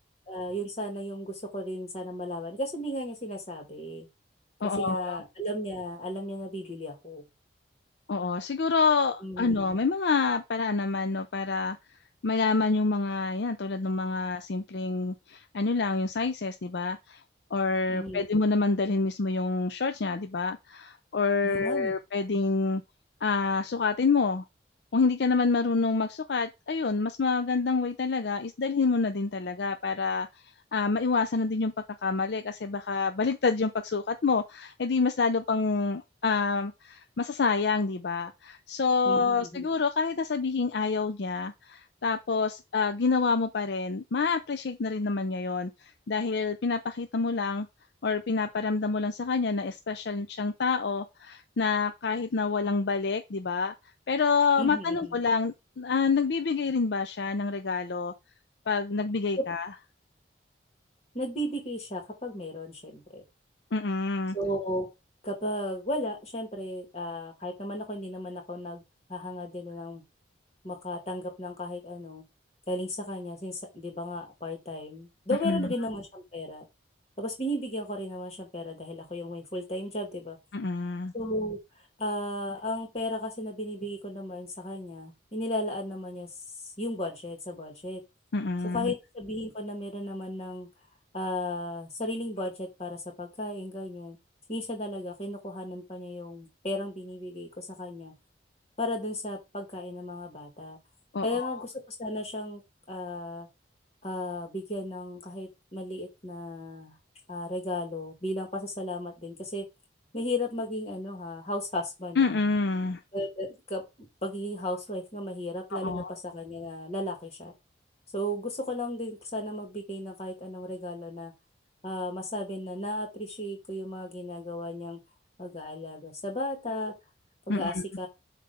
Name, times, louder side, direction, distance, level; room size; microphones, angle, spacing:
voice 1, 0.3-4.1 4.8-7.2 9.2-9.7 17.9-18.2 21.4-21.9 39.0-39.7 54.6-55.1 59.4-59.5 61.1-63.2 64.3-64.9 65.2-68.8 69.1-70.0 70.6-72.2 72.7-76.7 77.2-80.4 81.1-81.6 82.0-86.3 86.8-88.0 88.7-90.7 91.1-94.2 94.5-98.1 98.8-100.8 101.2-102.6 102.9-103.5 104.0-107.0 107.3-109.6 110.1-112.4 113.1-117.5 118.1-121.3 121.8-125.0 125.4-126.9 127.5-128.1, left 1 dB, 35° left, 2.3 m, -35 dB
voice 2, 4.6-5.2 8.1-11.8 12.2-17.2 17.5-22.8 23.2-24.4 24.9-30.3 30.7-31.7 32.0-47.7 48.0-53.7 54.1-58.1 58.7-59.7 63.7-64.4 75.4-75.7 80.5-81.1 88.3-88.9 101.1-101.6 112.2-113.0 115.7-116.1 127.5-127.8, left 4 dB, 65° left, 0.5 m, -27 dB
7.6 x 3.4 x 5.0 m
head